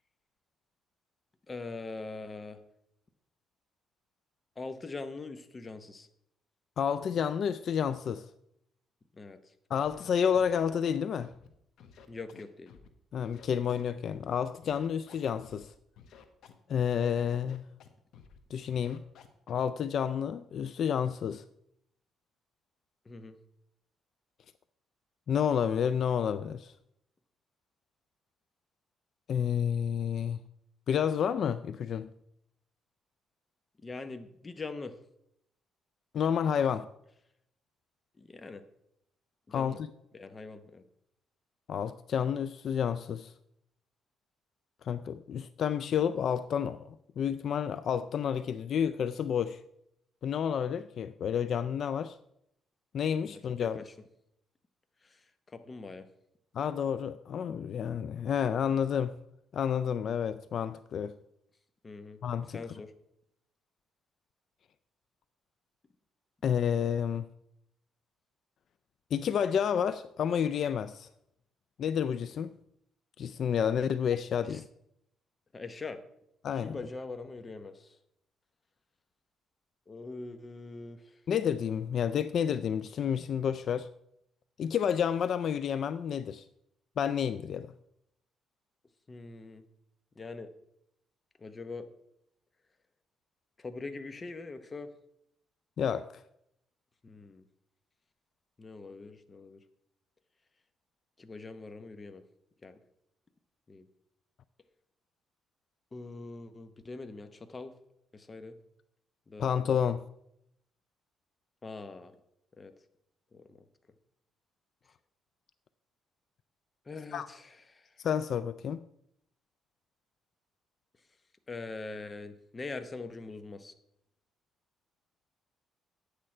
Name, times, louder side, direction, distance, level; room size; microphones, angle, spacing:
voice 1, 1.5-2.6 4.6-6.1 9.1-9.5 12.1-12.7 23.0-23.4 33.8-35.0 38.2-38.7 39.5-39.8 40.1-40.8 53.3-53.9 55.0-56.1 61.8-62.2 62.5-62.9 74.4-74.6 75.5-76.0 76.5-78.0 79.9-81.2 89.1-89.6 90.2-90.5 91.4-91.9 93.6-94.9 97.0-97.4 98.6-99.6 101.2-102.2 102.6-102.8 103.7-103.9 105.9-107.7 108.1-108.6 109.3-109.5 111.6-112.1 112.6-112.7 113.3-113.6 116.8-118.0 121.5-123.7, left 3 dB, 25° left, 0.9 m, -43 dB
voice 2, 6.8-8.2 9.7-11.3 13.1-15.7 16.7-17.7 18.5-19.0 19.5-21.4 25.3-26.7 29.3-30.4 30.9-32.1 36.1-36.9 39.5-39.8 41.7-43.3 44.8-49.6 50.2-52.2 52.9-53.8 56.5-59.1 59.5-61.1 62.2-62.6 66.4-67.3 69.1-71.1 71.8-72.5 73.2-74.7 76.4-76.8 81.3-83.9 84.6-86.4 87.0-87.7 95.8-96.2 109.4-110.0 117.1-117.3 118.0-118.8, left 8 dB, 55° left, 0.3 m, -30 dB
Scratching (performance technique), 9.7-10.0 10.3-11.5 11.8-12.9 13.2-14.3 14.6-15.7 16.0-17.0 17.3-17.9 18.1-18.4 18.7-19.5, left 7 dB, 70° left, 1.1 m, -54 dB
10.0 x 8.6 x 4.4 m
cardioid pair, 115°, 0 cm